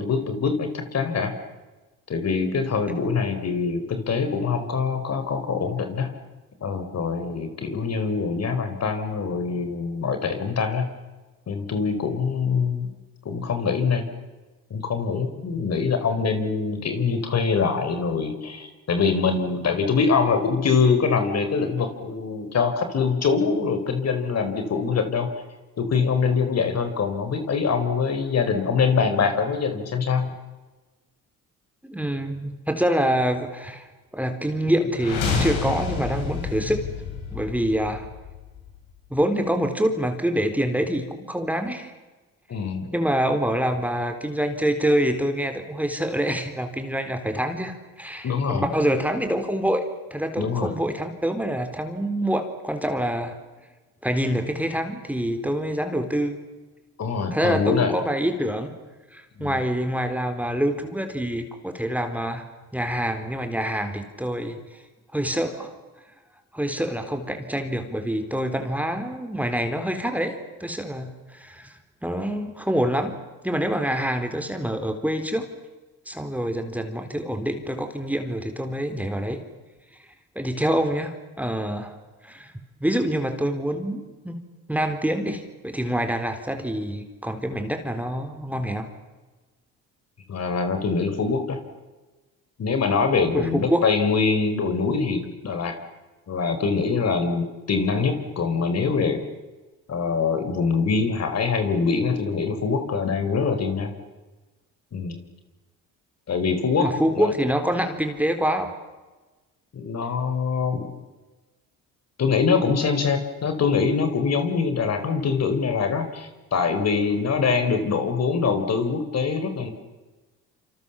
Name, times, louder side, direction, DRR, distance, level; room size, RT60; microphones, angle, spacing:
voice 1, 0.0-1.3 2.1-6.1 6.6-10.9 11.5-12.9 13.2-14.1 14.7-25.3 25.8-30.3 42.5-42.9 48.2-48.7 50.4-50.8 57.0-57.9 59.4-59.5 90.3-91.6 92.6-95.8 96.3-99.2 99.9-103.9 104.9-105.2 106.3-107.3 109.7-110.9 112.2-119.7, left 5 dB, 50° left, 7 dB, 4.5 m, -24 dB
voice 2, 31.8-33.9 34.1-36.8 37.3-38.1 39.1-41.9 42.9-49.9 50.1-53.3 54.0-56.4 57.3-58.7 59.1-62.4 62.7-64.8 65.1-65.8 66.5-73.2 73.4-75.5 76.1-79.4 80.4-82.0 82.2-82.5 82.8-84.4 84.7-88.9 93.3-93.9 106.8-108.7, equal, 5° right, 6 dB, 4.1 m, -26 dB
sound 1, 34.9-38.9, left 5 dB, 85° left, 7.2 m, -29 dB
27.5 x 26.5 x 7.3 m, 1.2 s
supercardioid pair, 75°, 33 cm